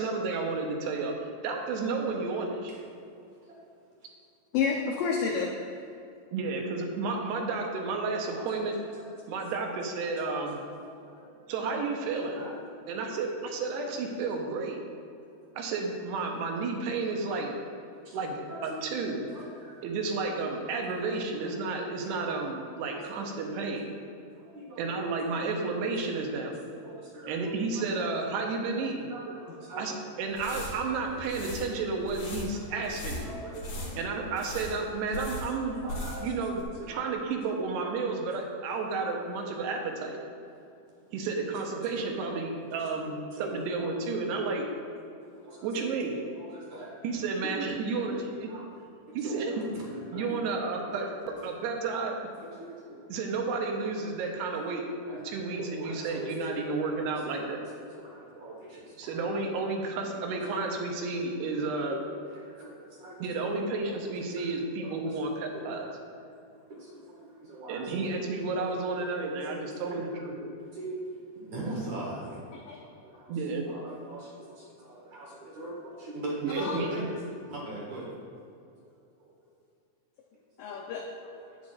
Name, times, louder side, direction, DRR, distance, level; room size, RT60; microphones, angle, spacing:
voice 1, 0.0-2.9 6.3-8.8 9.3-10.6 11.5-12.4 12.9-14.8 15.6-17.6 18.1-18.4 18.6-19.2 19.8-23.9 24.8-26.5 27.3-29.1 29.8-33.3 34.0-35.8 36.2-40.2 41.1-44.7 45.6-46.2 47.0-48.5 49.1-49.7 50.1-52.2 53.1-57.6 59.0-62.0 63.2-65.8 67.7-70.3 73.3-73.7 76.4-76.9, right 3 dB, 80° right, 1 dB, 2.9 m, -32 dB
voice 2, 4.5-5.5 72.7-72.8 76.6-76.8 80.6-81.4, left 5 dB, 85° left, -1 dB, 1.9 m, -30 dB
voice 3, 9.3-9.7 10.2-10.5 11.0-11.5 12.1-12.6 13.1-13.2 16.8-16.9 18.0-19.0 19.3-19.7 21.4-21.5 22.9-23.3 24.3-25.0 26.2-28.0 29.1-30.3 32.5-32.6 33.2-34.0 34.8-34.9 35.5-36.4 36.8-37.1 37.8-37.9 41.7-41.8 42.8-43.0 43.3-43.9 45.2-45.9 46.3-46.9 47.8-47.9 48.5-48.6 49.1-50.4 50.9-51.0 51.3-51.4 52.4-53.2 55.0-55.2 55.6-56.8 57.8-59.2 60.1-60.4 61.5-63.5 63.9-64.9 65.5-65.9 66.7-68.3 68.6-68.7 69.0-69.1 69.5-70.1 70.4-71.1 71.4-73.4 73.7-77.1 77.5-78.1 79.2-79.3 80.6-80.7 81.3-81.5, right 1 dB, 60° right, -3 dB, 2.0 m, -42 dB
sound 1, 30.3-36.3 36.6-36.7, left 1 dB, 70° left, 4.1 m, -39 dB
11.0 x 9.3 x 2.5 m, 2.6 s
omnidirectional pair, 4.8 m